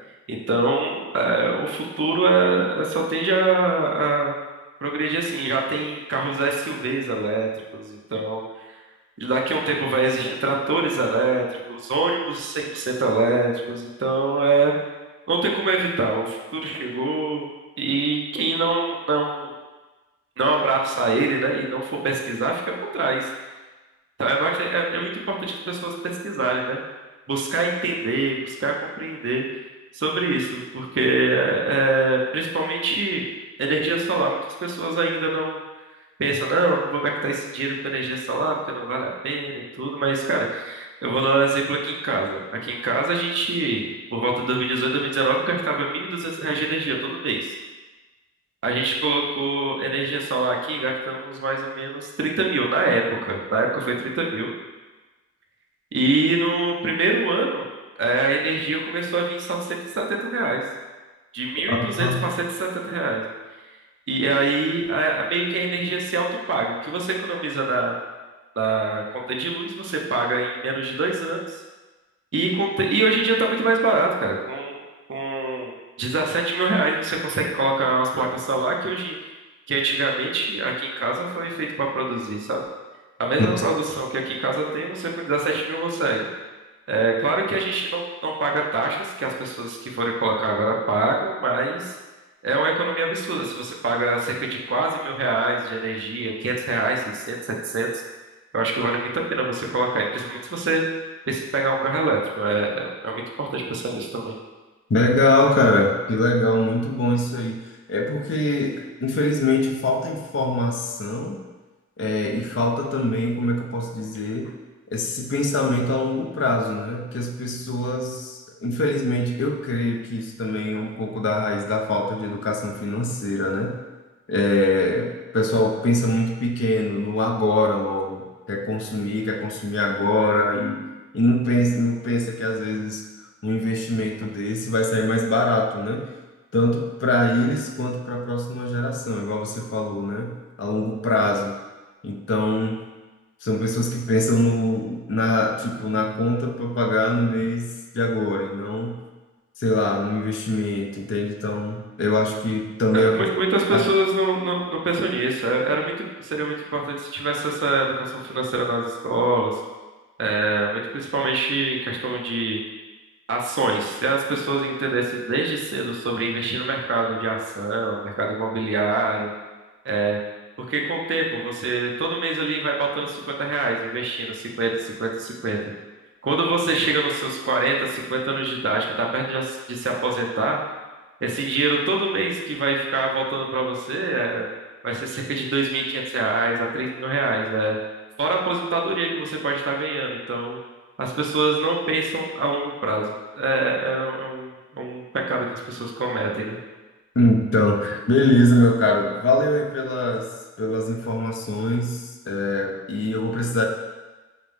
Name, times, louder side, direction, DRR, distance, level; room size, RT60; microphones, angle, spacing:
voice 1, 0.3-4.3 4.8-8.4 9.2-14.7 15.3-17.5 17.8-19.5 20.4-23.3 24.2-26.8 27.3-29.4 29.9-33.2 33.6-35.6 36.2-47.5 48.6-54.5 55.9-57.6 58.0-60.6 61.3-63.2 64.1-67.9 68.6-71.4 72.3-74.8 75.1-79.2 79.7-82.6 83.2-86.3 86.9-91.9 92.4-97.4 97.6-97.9 98.5-100.8 101.3-104.3 152.9-155.9 156.2-159.5 160.2-162.6 163.3-169.3 169.8-170.2 170.7-175.6 176.2-180.6 181.2-184.5 184.8-187.8 188.2-190.6 191.0-196.6, right 3 dB, 70° right, 1 dB, 0.5 m, -24 dB
voice 2, 61.7-62.2 83.4-83.6 104.9-107.6 107.9-111.4 112.0-114.5 114.9-123.8 124.3-130.8 131.1-133.0 133.4-136.1 136.5-141.6 142.0-142.8 143.4-149.0 149.6-153.2 153.7-153.9 197.2-200.3 200.6-203.6, left 1 dB, 70° left, 2 dB, 0.5 m, -23 dB
5.1 x 2.0 x 3.2 m, 1.2 s
head